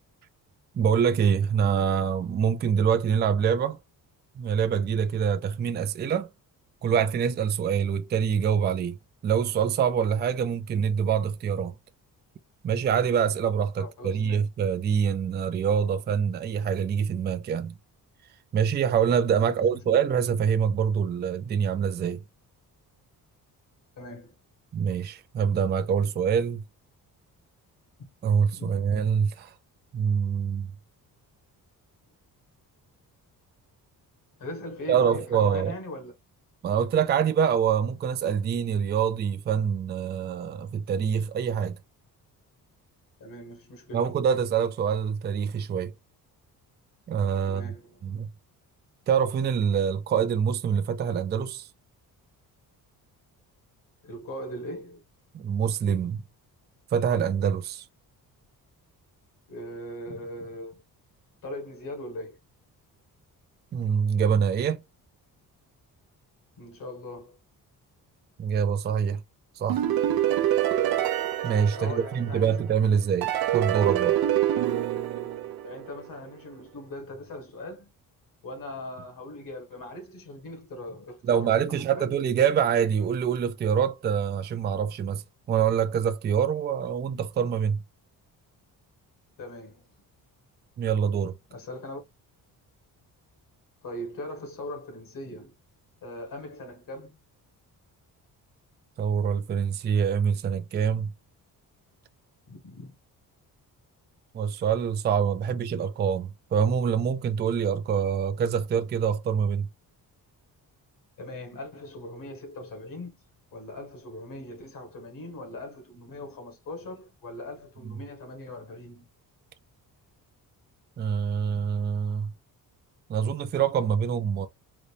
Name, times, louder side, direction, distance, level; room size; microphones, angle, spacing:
voice 1, 0.7-3.8 4.4-6.3 6.8-9.0 9.2-11.7 12.6-17.7 18.5-22.2 24.7-26.6 28.2-29.5 29.9-30.7 34.9-35.7 36.6-41.8 43.9-45.9 47.1-47.7 48.0-48.3 49.1-51.7 55.3-56.2 56.9-57.9 63.7-64.8 68.4-69.2 69.6-69.8 71.4-74.2 81.2-87.8 90.8-91.4 99.0-101.1 104.3-109.7 121.0-122.3 123.1-124.5, right 7 dB, 30° right, 0.4 m, -25 dB
voice 2, 13.8-14.4 19.4-19.5 19.9-20.0 23.9-24.3 28.5-28.8 34.4-36.1 43.2-44.1 47.4-48.2 54.0-55.0 59.5-60.8 61.4-62.4 66.6-67.4 71.7-72.6 72.9-73.0 75.6-77.9 78.4-82.1 89.4-89.8 91.5-92.0 93.8-95.5 96.0-97.2 102.5-102.9 111.2-113.2 113.5-119.1 121.5-121.7, left 1 dB, 60° left, 1.6 m, -40 dB
sound 1, 69.7-72.5 73.2-76.0, right 12 dB, 70° right, 0.6 m, -26 dB
3.9 x 2.2 x 3.3 m
cardioid pair, 125°, 37 cm